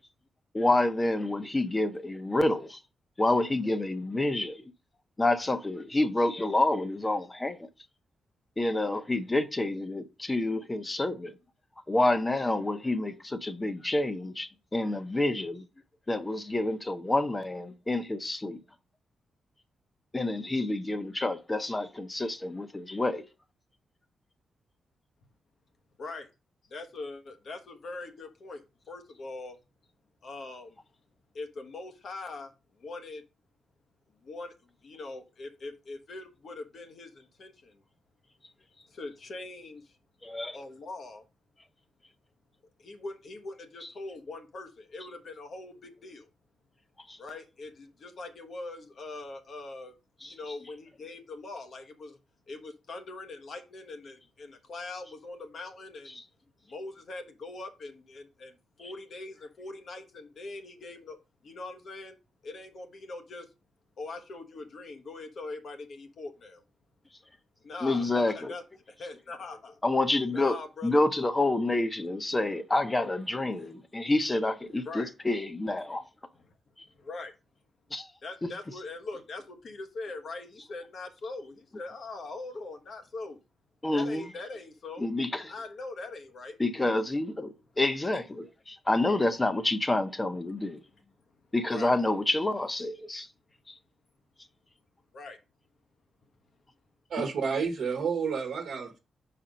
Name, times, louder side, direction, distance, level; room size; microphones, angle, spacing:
voice 1, 0.5-2.8 3.2-4.6 5.2-7.7 8.6-11.3 11.9-15.6 16.1-18.6 20.1-23.3 40.2-40.6 43.8-43.9 47.1-47.2 50.2-50.3 56.1-56.2 58.8-58.9 67.8-68.5 69.8-76.0 77.9-78.1 78.4-78.5 83.8-84.3 85.0-85.5 86.6-90.8 91.5-93.3 93.7-93.8 97.2-97.3, left 2 dB, 20° left, 0.8 m, -28 dB
voice 2, 26.7-28.6 28.9-29.6 30.2-30.8 31.3-32.5 32.8-33.2 34.2-34.5 34.8-37.8 38.8-40.0 40.5-41.2 42.8-46.3 47.2-49.9 50.2-52.2 52.5-56.2 56.7-61.2 61.4-62.2 62.4-63.5 64.0-66.6 67.6-68.6 68.9-69.8 70.3-71.0 73.6-73.7 74.7-75.1 76.4-76.5 76.9-77.3 78.2-83.4 83.9-85.1 85.5-86.6 88.1-88.2 91.7-91.9 95.1-95.4, left 3 dB, 60° left, 1.0 m, -42 dB
voice 3, 97.1-99.0, right 6 dB, 70° right, 1.0 m, -30 dB
5.1 x 4.3 x 5.1 m
cardioid pair, 100°, 0 cm